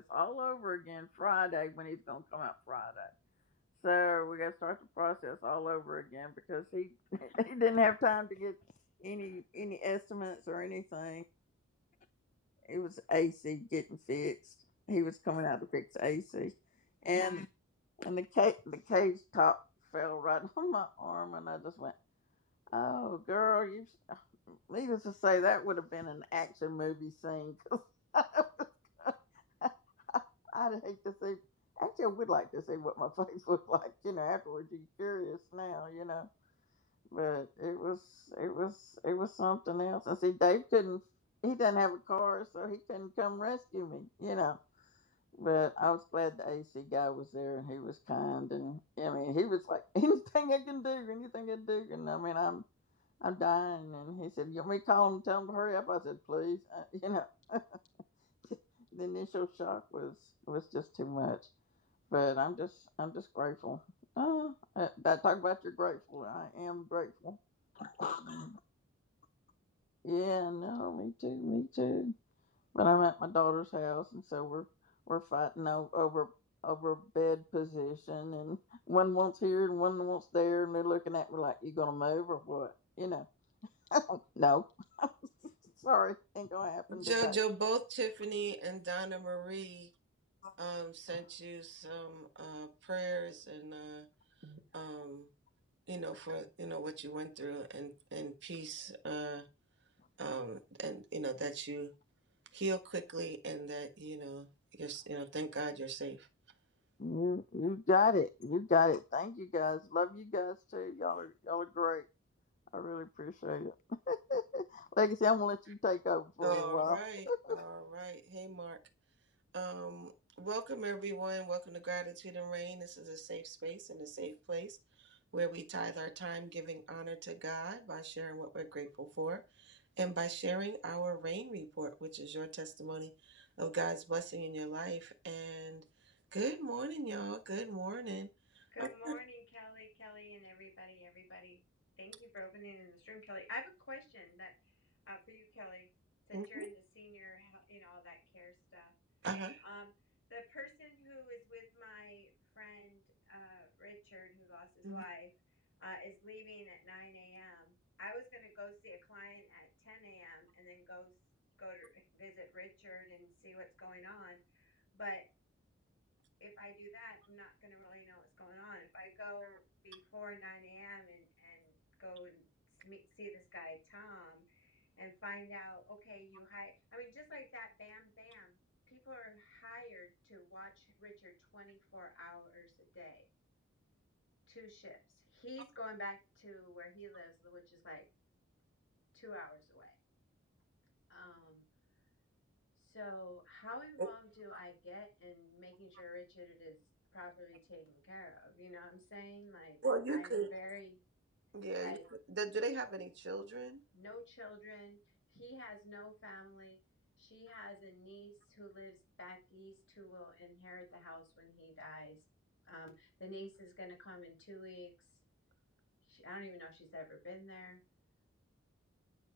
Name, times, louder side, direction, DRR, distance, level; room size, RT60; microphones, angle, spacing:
voice 1, 0.0-3.1 3.8-8.5 9.0-11.2 12.7-14.5 14.9-16.5 17.1-17.5 18.0-19.6 19.9-21.9 22.7-24.2 24.5-27.8 28.1-28.5 29.0-29.1 29.6-29.7 30.1-30.2 30.5-31.4 31.8-36.3 37.1-41.0 41.4-44.6 45.4-52.6 53.2-57.6 58.9-61.4 62.1-63.8 64.2-67.4 67.8-68.5 70.0-72.1 72.7-74.6 75.1-76.3 76.6-78.6 78.9-83.3 83.9-84.6 85.0-85.1 85.8-87.3 90.4-90.5 107.0-112.0 112.7-117.0 117.3-117.6, left 4 dB, 35° left, 13 dB, 0.5 m, -34 dB
voice 2, 86.9-89.9 90.6-94.1 94.4-95.3 95.9-99.5 100.2-101.9 102.5-106.3 116.4-118.8 119.5-135.8 136.3-139.1 146.3-146.7 149.2-149.6 154.8-155.0 194.0-194.1 199.8-200.5 201.5-202.0 202.3-203.8, right 3 dB, 55° right, 8 dB, 1.5 m, -39 dB
voice 3, 138.7-141.6 142.0-144.5 145.1-145.9 146.3-148.9 149.6-149.9 150.3-152.3 152.6-153.0 153.3-155.3 155.8-161.1 161.6-165.2 166.4-172.5 172.8-178.6 178.9-183.2 184.5-185.0 185.3-188.0 189.1-189.9 191.1-191.6 192.9-196.8 197.1-199.8 200.1-201.0 201.8-202.0 203.9-205.0 205.3-206.8 207.2-212.2 212.7-214.9 216.1-217.8, left 1 dB, 60° left, -1 dB, 7.6 m, -50 dB
10.0 x 7.5 x 6.5 m, 0.28 s
head